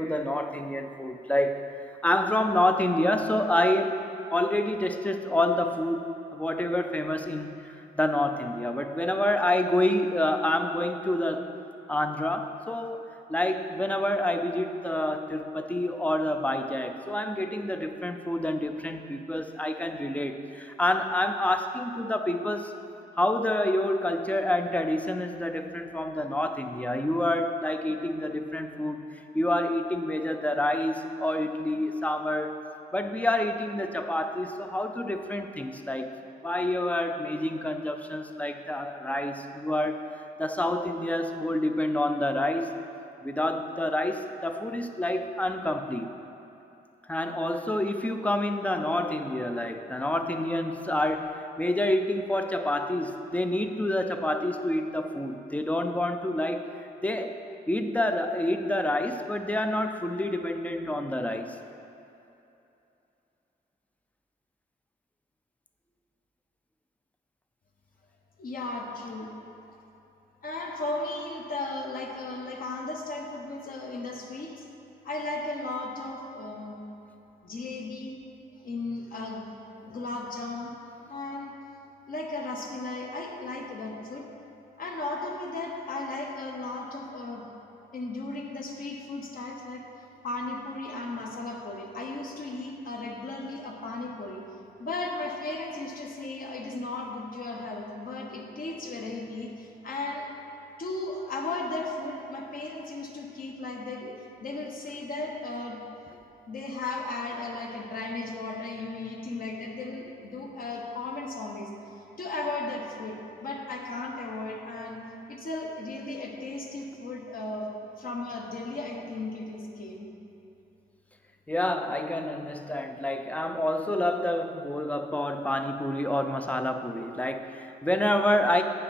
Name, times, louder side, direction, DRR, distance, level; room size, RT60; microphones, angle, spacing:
voice 1, 0.0-1.6 2.0-4.0 4.3-11.5 11.9-22.7 23.2-29.1 29.3-32.6 32.9-36.2 36.4-40.0 40.4-42.7 43.2-46.1 47.1-56.7 57.0-57.3 57.7-61.6 121.5-128.6, left 1 dB, 10° left, 6 dB, 0.5 m, -28 dB
voice 2, 68.4-69.3 70.4-74.7 75.0-76.7 77.4-78.1 78.6-80.7 81.1-81.5 82.1-84.3 84.8-87.4 87.9-89.8 90.2-94.4 94.8-100.3 100.8-105.8 106.5-115.0 115.3-117.7 118.0-120.1, left 2 dB, 60° left, -1 dB, 1.2 m, -35 dB
8.8 x 5.4 x 4.2 m, 2.8 s
cardioid pair, 90°, 17 cm